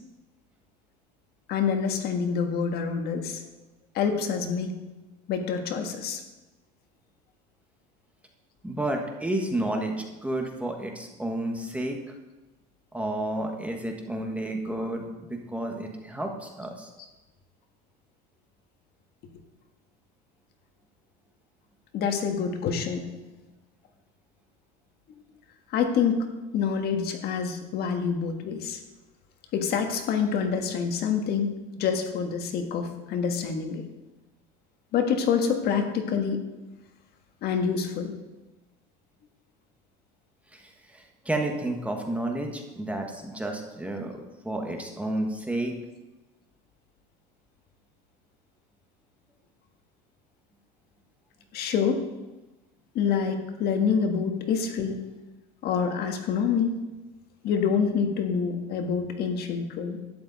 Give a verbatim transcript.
and understanding the world around us helps us make better choices. But is knowledge good for its own sake, or is it only good because it helps us? That's a good question. I think knowledge has value both ways. It's satisfying to understand something just for the sake of understanding it, but it's also practically and useful. Can you think of knowledge that's just uh, for its own sake? Sure, like learning about history or astronomy, you don't need to know about ancient Rome.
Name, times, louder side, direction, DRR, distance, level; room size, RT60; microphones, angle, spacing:
voice 1, 1.5-3.4 3.9-4.7 5.3-6.2 21.9-23.1 25.7-26.2 26.5-28.8 29.5-33.8 34.9-36.4 37.4-38.1 51.5-52.0 52.9-55.0 55.6-56.8 57.4-60.0, left 6 dB, 50° left, 5 dB, 1.5 m, -26 dB
voice 2, 8.6-12.1 12.9-16.9 40.5-45.8, right 1 dB, 5° right, 2 dB, 1.4 m, -31 dB
12.0 x 10.0 x 4.1 m, 1.1 s
cardioid pair, 140°, 21 cm